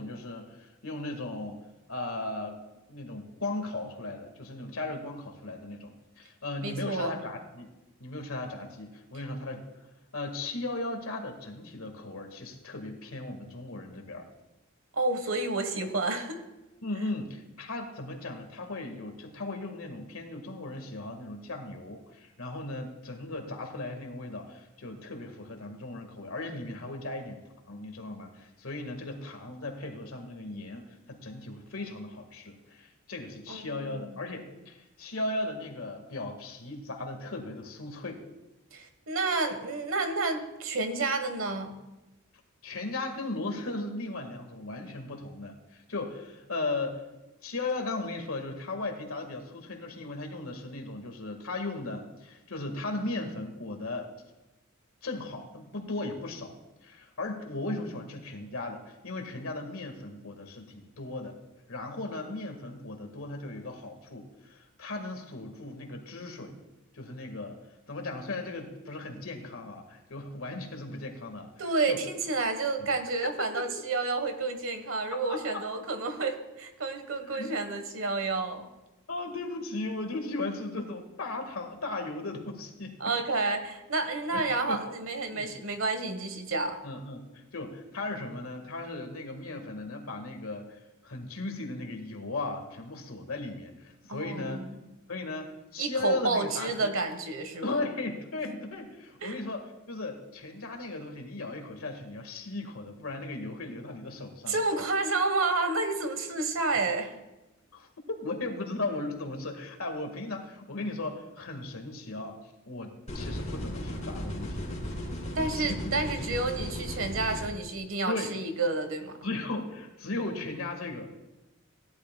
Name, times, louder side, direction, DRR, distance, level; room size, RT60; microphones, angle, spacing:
voice 1, 0.0-1.6 1.9-2.6 2.9-7.7 8.0-9.6 10.1-14.3 16.8-27.4 27.7-38.2 42.6-47.0 47.4-54.1 55.0-61.4 61.7-66.6 66.9-67.6 67.9-72.0 72.8-72.9 73.4-73.5 75.1-75.7 77.3-77.6 79.1-83.0 84.3-84.8 85.3-85.5 86.8-94.6 95.1-96.9 97.6-104.6 107.7-112.4 112.7-114.7 115.4-116.4 118.1-118.3 119.2-121.1, left 2 dB, 90° left, 4 dB, 1.7 m, -37 dB
voice 2, 6.6-7.2 14.9-16.4 33.5-34.2 38.7-41.7 71.6-78.7 83.0-86.8 94.1-94.7 95.8-97.8 99.2-99.4 104.5-107.1 115.3-119.2, right 3 dB, 75° right, 7 dB, 1.2 m, -30 dB
sound 1, 113.1-117.5, equal, 35° left, 2.7 m, -36 dB
16.5 x 11.5 x 2.3 m, 1.0 s
head